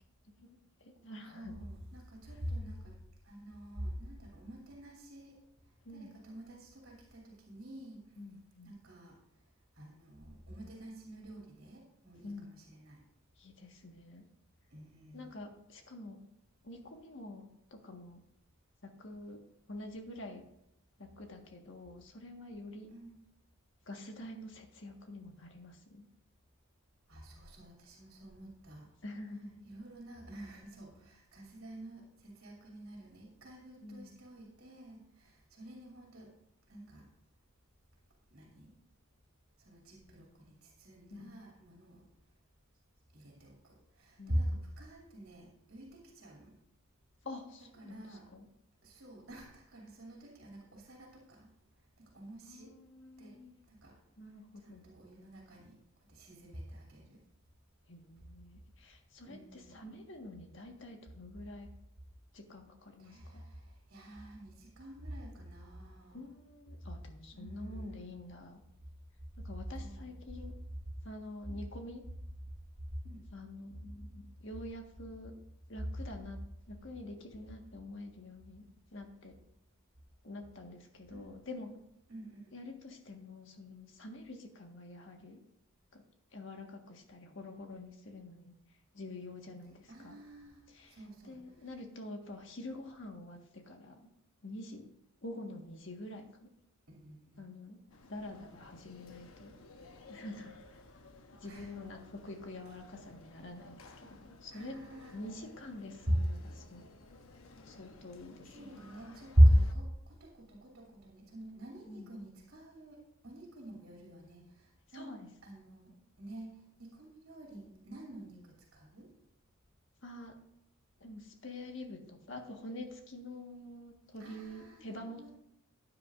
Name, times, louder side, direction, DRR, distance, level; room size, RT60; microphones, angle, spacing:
voice 1, 0.4-1.5 5.8-6.1 8.2-8.7 12.2-12.5 13.4-14.2 15.1-16.2 16.6-18.2 18.8-19.4 19.7-20.4 21.0-22.9 23.8-26.1 29.0-29.7 33.8-34.1 41.1-41.4 44.2-44.8 47.2-48.5 52.5-53.5 54.2-54.8 57.9-61.7 62.3-63.5 66.1-68.6 69.4-70.5 71.0-72.0 73.3-75.3 75.7-76.4 76.7-78.6 78.9-79.3 80.2-81.7 82.5-85.4 85.9-86.0 86.3-88.5 88.9-90.2 90.7-91.0 91.2-94.1 94.4-94.9 95.2-96.5 97.4-97.8 98.1-99.5 100.1-100.9 101.4-104.8 105.1-106.4 106.7-106.8 107.6-108.8 111.8-112.1 114.9-115.3 120.0-120.4 121.0-125.3, left 2 dB, 55° left, 3 dB, 1.6 m, -47 dB
voice 2, 1.3-3.0 3.2-5.4 5.9-8.0 8.6-9.2 9.7-13.0 14.7-15.5 22.9-23.2 27.1-28.9 29.6-36.3 36.7-37.1 38.3-38.8 39.6-42.0 43.1-46.5 47.8-48.3 48.8-51.5 52.0-52.8 53.2-53.4 53.7-54.0 54.5-55.8 56.1-57.2 59.2-60.0 63.0-66.3 67.3-68.2 69.8-70.1 71.5-71.6 73.0-73.2 81.1-81.2 82.1-82.5 89.9-90.6 90.9-91.7 96.9-97.4 101.5-101.7 104.5-105.2 106.1-106.2 108.4-115.1 115.4-119.1 124.2-125.3, equal, 65° right, -2 dB, 2.8 m, -38 dB
sound 1, 97.9-109.7, left 2 dB, 75° left, 1.0 m, -56 dB
15.0 x 9.6 x 2.6 m, 0.77 s
head